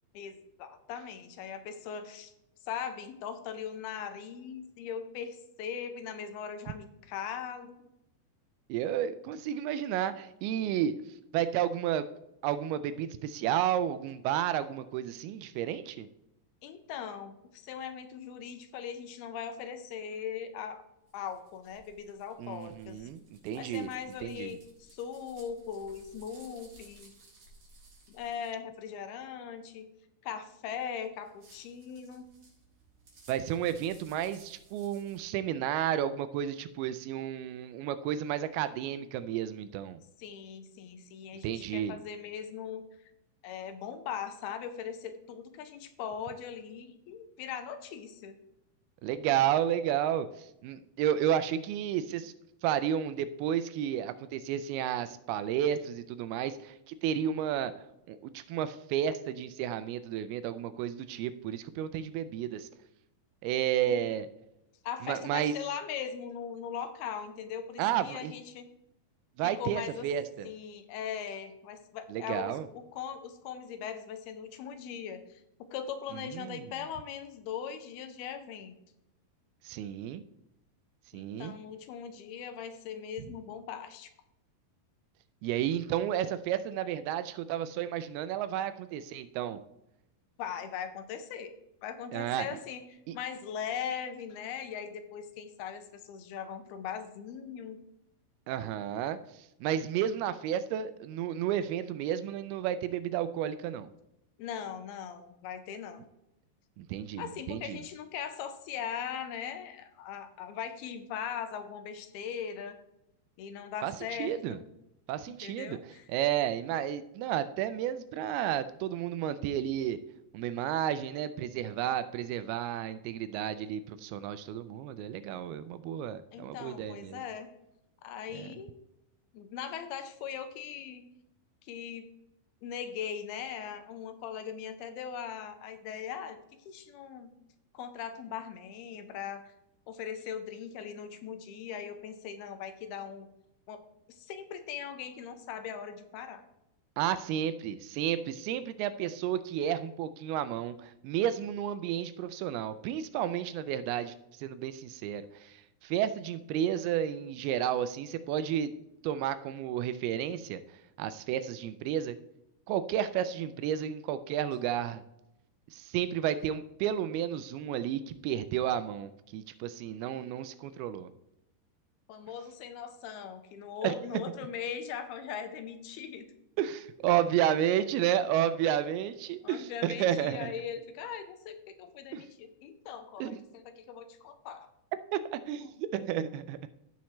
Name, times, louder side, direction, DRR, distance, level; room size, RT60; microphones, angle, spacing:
voice 1, 0.1-2.3 2.6-7.8 16.6-20.8 21.1-23.1 23.6-27.1 28.1-29.9 30.2-32.3 40.2-42.9 43.4-48.4 63.9-64.0 64.8-68.7 69.4-70.1 70.4-75.4 75.7-78.8 81.1-84.1 90.4-91.5 91.8-97.8 104.4-106.0 107.2-112.8 113.4-114.7 115.4-116.1 126.3-127.5 128.0-128.7 129.3-131.0 131.6-132.1 132.6-136.4 136.7-137.3 137.7-139.5 139.9-143.3 143.7-143.8 144.1-146.4 172.1-176.3 179.4-184.7 185.6-185.7, left 8 dB, 85° left, 9 dB, 2.6 m, -40 dB
voice 2, 8.7-11.0 11.3-12.1 12.4-16.1 22.4-23.9 24.2-24.6 33.3-40.0 41.4-42.0 49.0-52.3 52.6-57.7 58.1-62.7 63.4-64.3 65.0-65.5 67.8-68.3 69.4-70.5 72.1-72.7 76.3-76.6 79.6-80.2 81.1-81.5 85.4-89.6 92.1-92.5 93.1-93.2 98.5-103.9 106.8-107.8 113.8-113.9 114.2-114.6 115.1-115.8 116.1-120.0 120.3-127.2 128.3-128.5 147.0-158.7 159.0-162.2 162.7-165.0 165.7-171.1 173.8-173.9 176.6-180.5 182.1-182.2 183.2-183.4 185.1-186.7, right 10 dB, 85° right, 13 dB, 2.4 m, -32 dB
sound 1, 21.1-28.5 31.2-35.2, right 2 dB, 50° right, 3.7 m, -59 dB
15.5 x 5.8 x 3.1 m, 0.85 s
omnidirectional pair, 4.6 m